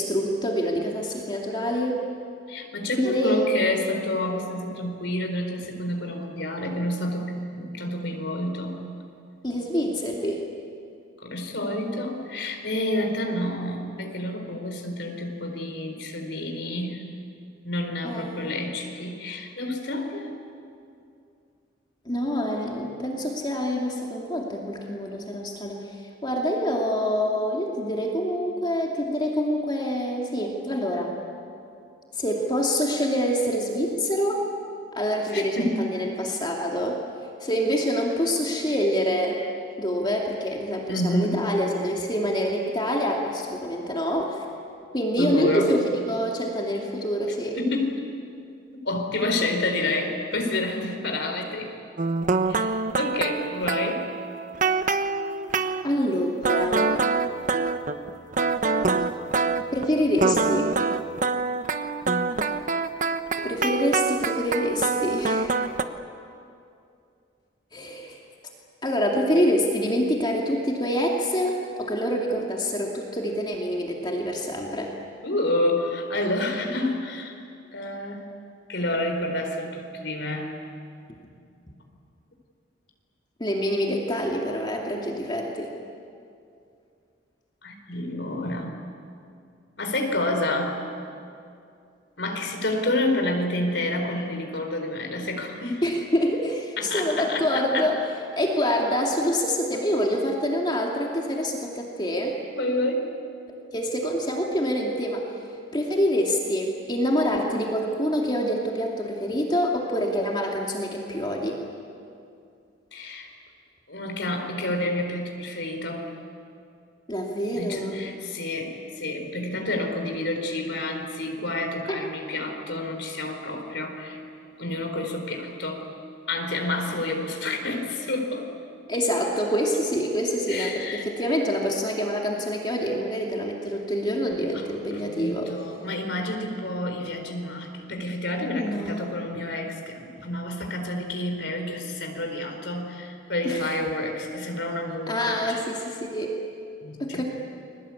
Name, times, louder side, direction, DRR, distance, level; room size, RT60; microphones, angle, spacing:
voice 1, 0.0-2.0 3.0-3.5 9.4-10.4 18.0-18.6 22.0-25.9 26.2-31.2 32.1-34.4 34.9-37.0 37.4-39.4 39.8-44.4 44.9-47.6 55.8-56.8 59.7-60.8 63.4-65.5 67.7-68.2 68.8-74.9 83.4-85.7 95.8-98.0 98.3-102.4 103.7-105.3 105.7-111.6 117.1-118.0 121.9-122.0 128.9-135.5 138.6-139.1 143.4-143.7 145.1-146.3 147.0-147.2, equal, 25° left, -1 dB, 2.6 m, -26 dB
voice 2, 2.5-9.0 11.2-17.1 17.6-20.3 35.3-35.9 40.9-41.5 45.2-45.7 47.6-48.0 48.8-51.7 52.5-54.1 75.2-77.4 77.7-78.2 78.7-80.5 87.6-88.7 89.8-90.8 92.2-95.8 96.8-97.9 102.5-103.1 112.9-113.3 113.9-116.1 117.6-124.2 124.6-125.8 126.3-128.5 130.5-131.1 134.5-134.6 134.9-145.6 146.8-147.3, left 1 dB, 70° left, 3 dB, 4.3 m, -29 dB
sound 1, 52.0-55.9 56.4-59.9 60.2-65.8, right 4 dB, 45° right, 1.1 m, -25 dB
29.5 x 22.5 x 8.6 m, 2.5 s
head